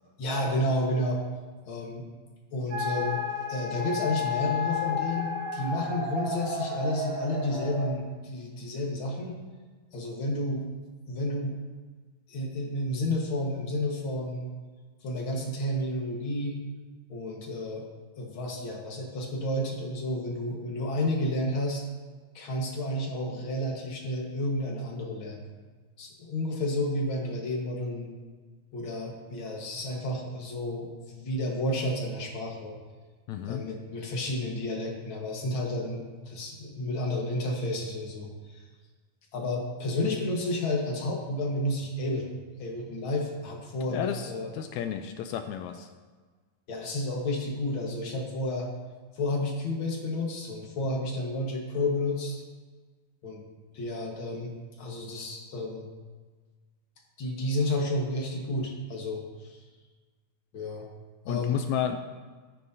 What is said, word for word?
Ja, genau, genau. Ähm, und, ähm, äh, da gibt's eigentlich mehrere von denen. Die machen grundsätzlich alles sind alle dieselben die dieselben Sachen. Also, wenn du wenn du i im im Sinne von im Sinne von von der ganzen Terminologie und, äh, was ja, was etwas bedeutet und so, wenn du wenn du eine gelernt hast, kannst du eigentlich auch relativ schnell irgendeine andere lernen. Ist ungefähr so wie beim drei D-Modeln oder ja, es ist einfach so wie der Wortschatz einer Sprache, äh, Mhm. mit mit verschiedenen Dialekten, aber es sind halt dann das mit anderen Interfaces und so. Aber persönlich benutze ich halt als Hauptprogramm benutze ich Ableton. Ableton Live, habe vorher Ja, mit, das, äh das kenne ich. Das sagt mir was. ja, das ist auch richtig gut. Also, ich habe vorher vorher habe ich Cubase benutzt und vorher habe ich dann Logic Pro benutzt und ja, dann also das, ähm die die sind halt schon richtig gut. Also, ja, Und muss ähm man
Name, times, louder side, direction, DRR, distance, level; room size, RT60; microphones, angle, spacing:
voice 1, 0.2-1.2 1.7-2.1 2.5-3.2 3.5-9.3 9.9-10.7 11.1-11.6 12.3-14.5 15.0-16.6 17.1-17.8 18.2-21.8 22.3-25.5 26.0-28.1 28.7-32.7 33.5-38.7 39.3-42.3 42.6-44.5 46.7-48.7 49.1-52.4 53.2-53.4 53.7-55.9 57.2-59.6 60.5-60.9 61.3-61.6, left 1 dB, 50° left, -1 dB, 1.8 m, -31 dB
sound 1, 2.7-7.9, left 4 dB, 60° right, 3.7 m, -32 dB
voice 2, 33.3-33.6 43.9-45.9 61.3-62.0, left 9 dB, 80° left, 7 dB, 1.7 m, -32 dB
13.0 x 9.4 x 2.7 m, 1.4 s
omnidirectional pair, 3.6 m